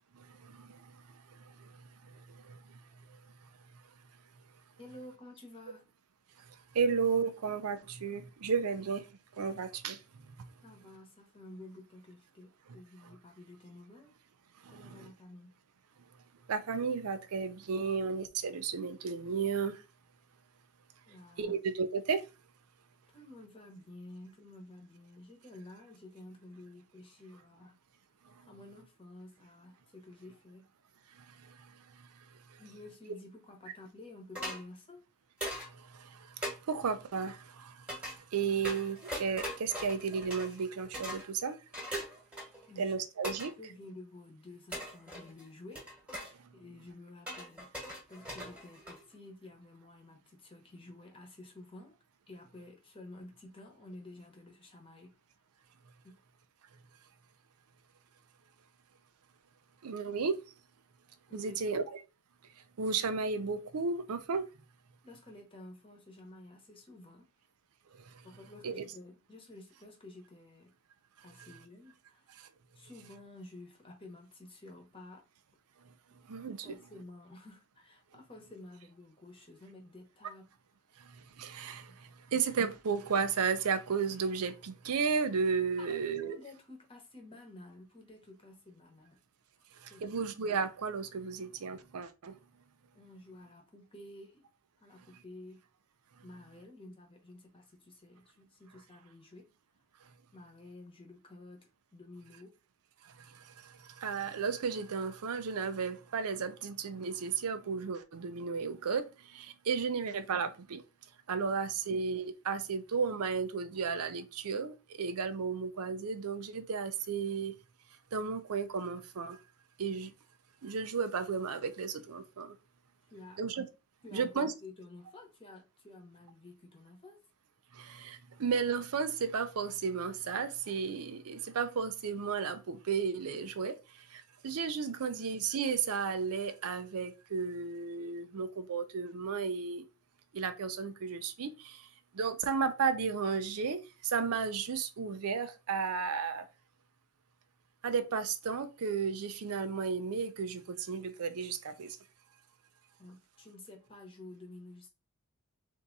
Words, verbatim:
Hello, comment tu vas? Hello, comment vas-tu? Je vais bien. Comment vas-tu? Ça va, ça fait un bon bout de temps que je n'ai pas vu de tes nouvelles. Comment va la famille? La famille va très bien, on essaie de se maintenir. Ah. Et de ton côté? Tout le monde va bien, tout le monde va bien. J'étais là, j'étais en train de réfléchir à, à mon enfance, à ce que j'ai fait. Je me suis dit pourquoi pas t'appeler, on peut parler ensemble. Pourquoi pas? Et qu'est-ce qui a été l'élément déclencheur de tout ça? T'es nostalgique? Je viens de voir deux enfants en train de jouer. Et je me rappelle quand j'étais petite, il y avait moi et ma petite soeur qui jouaient assez souvent. Et après seulement un petit temps, on est déjà en train de se chamailler. Oui. Vous étiez... Vous vous chamaillez beaucoup, enfant? Lorsqu'on était enfant, on se chamaillait assez souvent. En fait, lorsque, Et... j'étais, lorsque j'étais assez jeune, souvent je appelais ma petite soeur, pas, pas, forcément, pas forcément avec de grosses choses, mais des tapes. Et c'était pourquoi ça? C'est à cause d'objets piqués, de... Pour des trucs assez banals, pour des trucs assez banals. Et vous jouez à quoi lorsque vous étiez enfant? On jouait à la poupée, à la poupée Marelle. Je ne, savais, je ne sais pas si tu sais, si tu savais y jouer. Marelle, jeu de cartes, domino. Euh, lorsque j'étais enfant, je n'avais pas les aptitudes nécessaires pour jouer au domino et aux cartes. Et je n'aimais pas la poupée. Alors assez, assez tôt, on m'a introduit à la lecture et également au mot croisé. Donc j'étais assez dans mon coin comme enfant. Et je ne jouais pas vraiment avec les autres enfants. Tu as, Donc, je, tu je as pense... ton enfant, tu as, tu as mal vécu ton enfance? Mais l'enfance, c'est pas forcément ça. C'est, c'est pas forcément la poupée et les jouets. J'ai juste grandi ici et ça allait avec euh, mon comportement et, et la personne que je suis. Donc, ça ne m'a pas dérangée. Ça m'a juste ouvert à... à des passe-temps que j'ai finalement aimés et que je continue de garder jusqu'à présent. Tu ne sais pas jouer au domino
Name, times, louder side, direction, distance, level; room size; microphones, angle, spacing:
voice 1, 0.1-1.0 1.3-1.7 2.0-2.8 6.7-9.1 9.4-10.0 14.6-15.1 16.5-19.8 21.4-22.2 31.1-32.1 35.5-41.6 42.8-43.5 59.8-60.4 61.3-62.0 62.8-64.5 67.9-68.2 68.6-68.8 72.4-72.5 76.3-76.7 81.0-86.4 89.8-92.4 103.0-110.8 111.3-117.5 118.1-119.4 119.8-120.1 120.6-122.6 123.4-123.6 124.1-124.5 127.7-139.8 140.3-141.9 142.1-146.4 147.8-152.0, right 5 dB, 85° right, 0.5 m, -34 dB
voice 2, 4.8-5.8 10.6-14.1 14.7-15.5 21.0-21.6 23.1-27.8 28.4-30.6 32.6-35.0 42.7-42.9 43.6-45.9 46.1-47.7 48.1-52.0 52.3-55.1 56.0-56.2 61.3-61.7 65.0-67.3 68.2-70.7 71.2-72.4 72.7-75.3 76.1-76.2 76.6-80.4 85.8-89.2 89.9-90.0 92.9-94.5 94.8-95.6 96.2-99.5 100.3-102.5 123.1-123.4 124.0-127.2 153.0-154.9, left 2 dB, 25° left, 1.0 m, -52 dB
sound 1, 34.3-34.6 35.4-35.7 36.4-36.6 37.9-38.2 38.6-40.7 40.9-41.3 41.7-42.7 43.2-43.5 44.7-45.4 45.7-46.3 47.3-49.1, equal, 5° right, 1.3 m, -40 dB
3.5 x 2.8 x 3.9 m
head